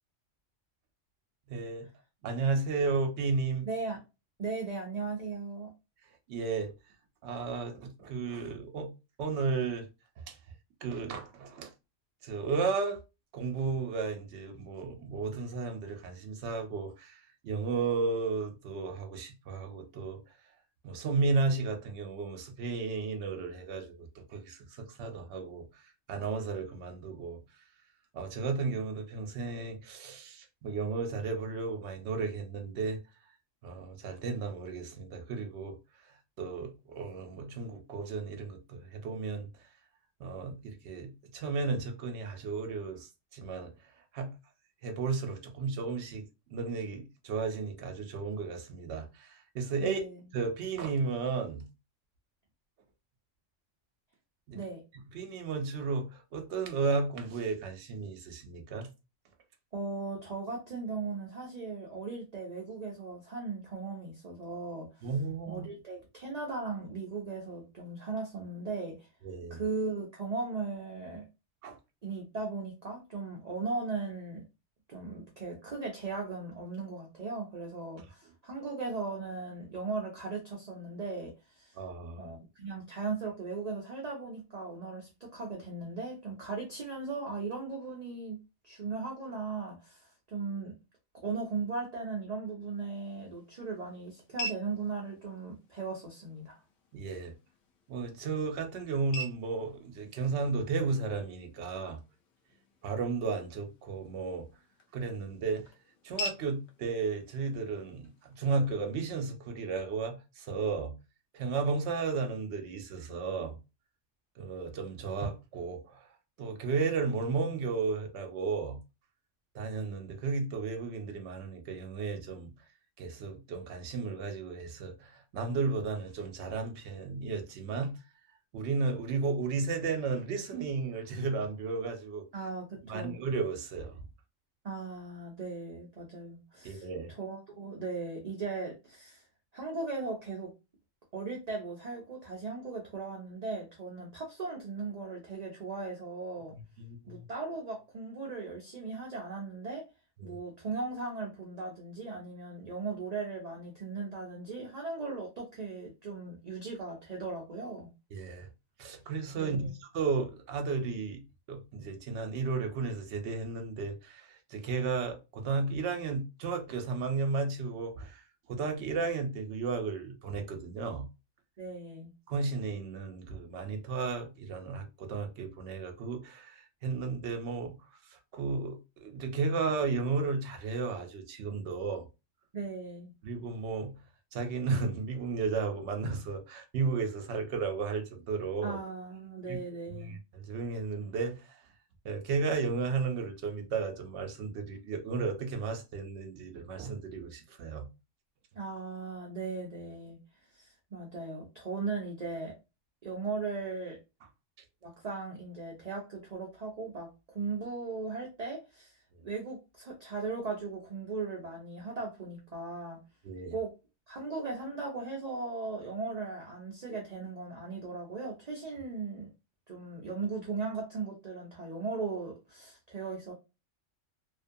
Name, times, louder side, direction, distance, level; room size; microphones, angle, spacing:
voice 1, 1.5-1.9 2.2-3.7 6.3-6.7 7.2-8.9 9.2-9.9 10.3-10.4 10.8-11.7 12.2-13.0 13.3-20.2 20.8-25.8 26.1-27.4 28.1-33.0 33.6-35.8 36.4-39.5 40.2-43.7 44.1-44.3 44.8-50.0 50.3-51.6 54.5-54.7 55.1-58.9 65.0-65.7 69.2-69.6 71.6-71.8 81.8-82.2 96.9-97.3 97.9-102.0 102.8-104.5 104.9-105.7 106.0-110.9 111.3-113.6 114.4-116.1 116.4-118.8 119.5-122.5 123.0-128.0 128.5-132.3 132.9-134.0 136.6-137.1 146.8-147.3 150.2-150.4 158.1-158.5 158.8-161.2 161.5-171.0 172.3-177.7 178.1-182.1 183.2-183.9 184.3-188.8 189.5-189.6 189.9-191.6 192.0-197.8 213.2-213.5, right 4 dB, 70° right, 0.9 m, -33 dB
voice 2, 3.6-4.0 4.4-5.7 49.8-50.2 54.5-54.8 59.7-65.1 65.5-69.1 69.5-71.3 72.0-74.4 74.9-81.7 82.2-90.8 91.2-96.6 132.3-133.2 134.6-139.2 139.5-140.5 141.1-146.6 147.1-149.8 150.2-157.9 159.4-159.7 171.6-172.1 182.5-183.1 188.6-190.2 198.5-200.2 200.5-202.5 203.0-204.0 204.8-213.0 213.5-213.7 214.1-219.3 219.7-223.3, right 4 dB, 45° right, 0.5 m, -38 dB
Scanner beeping sound, 92.6-108.6, right 1 dB, 65° left, 0.9 m, -46 dB
2.5 x 2.2 x 2.6 m
omnidirectional pair, 1.3 m